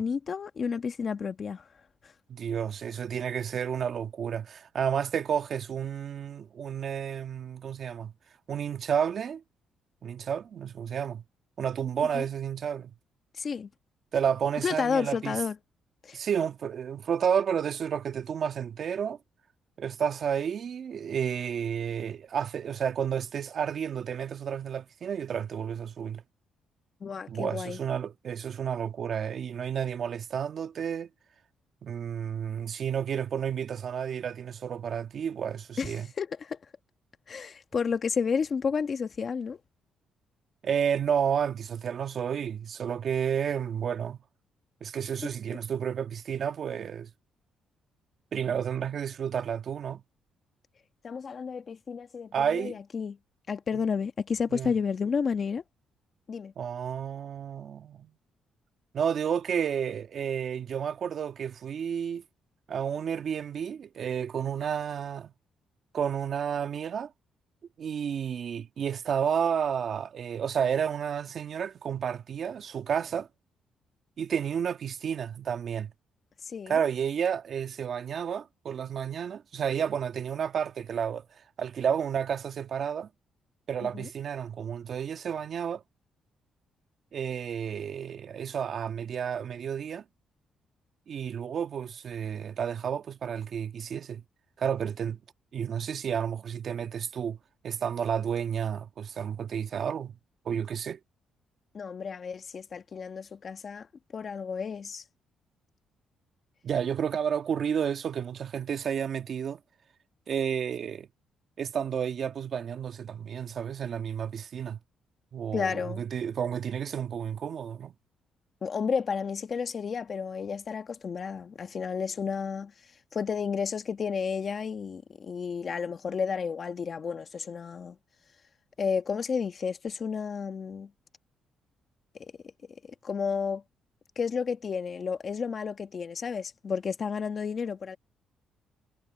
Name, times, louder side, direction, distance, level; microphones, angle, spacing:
voice 1, 0.0-1.7 2.0-2.1 12.1-12.3 13.3-13.7 14.6-15.6 16.0-16.2 27.0-27.8 35.8-36.6 37.3-39.6 51.0-53.2 53.5-55.6 56.3-56.5 76.4-76.8 83.8-84.1 101.7-103.9 104.1-105.0 115.5-116.0 118.6-128.0 128.8-130.9 132.2-132.3 133.0-133.6 134.2-138.0, left 6 dB, 45° left, 1.2 m, -31 dB
voice 2, 2.3-8.1 8.5-9.4 10.0-11.2 11.6-12.9 14.1-15.4 16.1-19.2 19.8-26.2 27.3-31.1 31.8-36.1 40.6-44.2 44.8-47.1 48.3-50.0 52.3-52.8 53.7-53.8 54.5-54.7 56.5-58.1 58.9-62.2 62.7-65.3 65.9-67.1 67.8-73.3 74.2-75.9 76.7-81.2 81.6-83.1 83.7-85.8 87.1-90.0 91.1-94.2 94.6-95.2 95.5-97.4 97.6-100.1 100.4-101.0 106.6-109.6 110.3-111.1 111.6-114.8 115.3-117.9, right 8 dB, 55° right, 1.8 m, -31 dB
cardioid pair, 90°, 0 cm